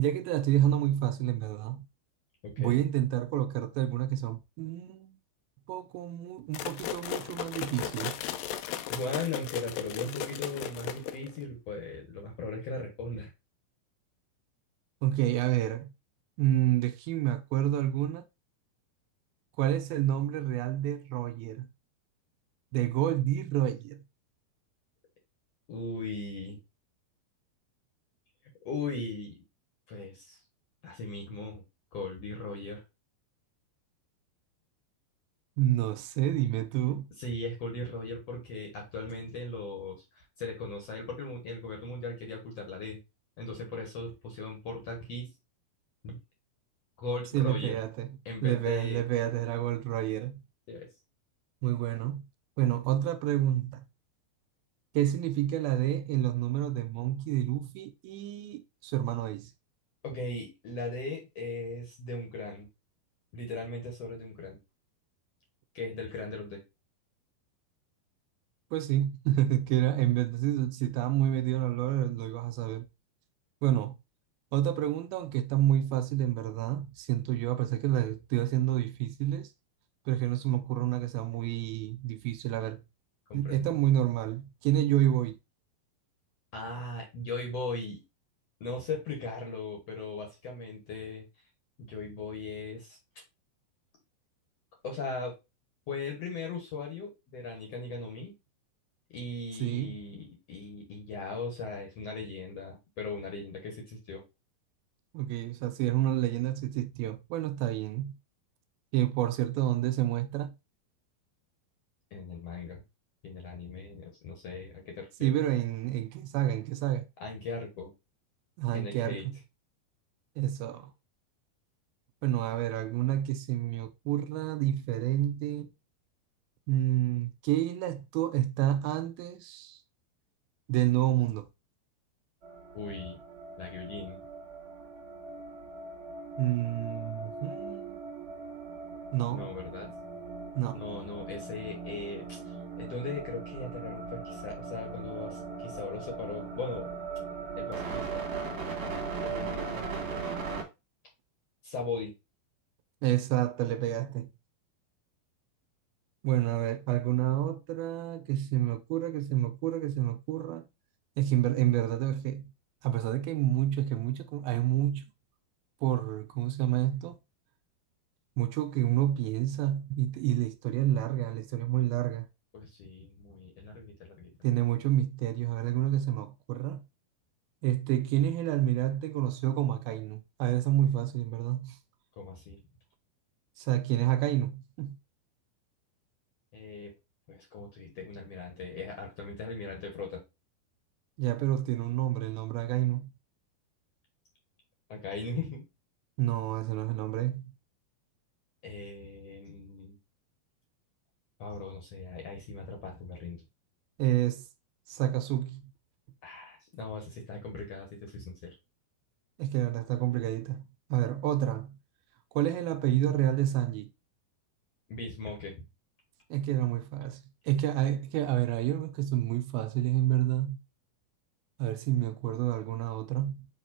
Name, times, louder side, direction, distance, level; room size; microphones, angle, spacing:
voice 1, 0.0-1.9 2.6-5.2 5.7-8.2 15.0-15.9 16.4-18.2 19.6-21.7 22.7-24.0 35.6-37.1 47.3-50.4 51.6-52.3 52.6-53.8 55.0-59.5 68.7-72.9 73.6-73.9 74.5-79.5 80.1-82.8 83.3-85.4 99.6-100.0 105.1-108.2 108.9-110.5 115.2-117.1 118.6-119.4 120.4-120.9 122.2-125.7 126.7-129.8 130.7-131.5 136.4-138.0 139.1-139.5 140.6-140.8 153.0-154.3 156.2-160.6 161.2-162.5 162.8-165.1 165.8-167.2 168.4-172.3 174.4-176.8 177.6-181.8 183.6-185.0 191.2-193.1 196.2-197.5 204.0-204.4 204.9-205.6 209.4-210.7 210.9-211.8 212.3-213.9 216.3-220.6 221.6-223.5, right 13 dB, 80° right, 2.3 m, -29 dB
voice 2, 2.4-2.8 8.9-13.3 25.7-26.6 28.7-29.4 29.9-30.4 30.8-31.6 31.9-32.8 37.2-43.0 43.4-45.3 46.0-46.2 47.0-47.8 48.3-49.0 50.7-50.9 60.0-62.7 63.3-64.6 65.7-66.6 83.3-83.7 86.5-88.0 88.6-91.2 91.8-93.0 94.8-95.4 95.9-98.3 99.1-104.2 112.1-112.8 113.2-115.4 117.2-117.9 118.7-119.3 132.7-133.2 133.6-134.2 139.3-139.9 140.7-146.9 147.6-148.2 149.2-150.4 151.6-152.1 172.5-174.3 182.2-182.6 186.5-186.9 187.3-190.2 194.9-195.7 198.6-200.0 201.4-203.4 206.2-208.5 214.9-215.6, left 3 dB, 60° left, 1.9 m, -38 dB
sound 1, 6.5-11.4, left 10 dB, 80° left, 2.2 m, -36 dB
sound 2, 132.4-150.6, right 4 dB, 55° right, 2.8 m, -39 dB
7.3 x 3.1 x 4.3 m
omnidirectional pair, 4.4 m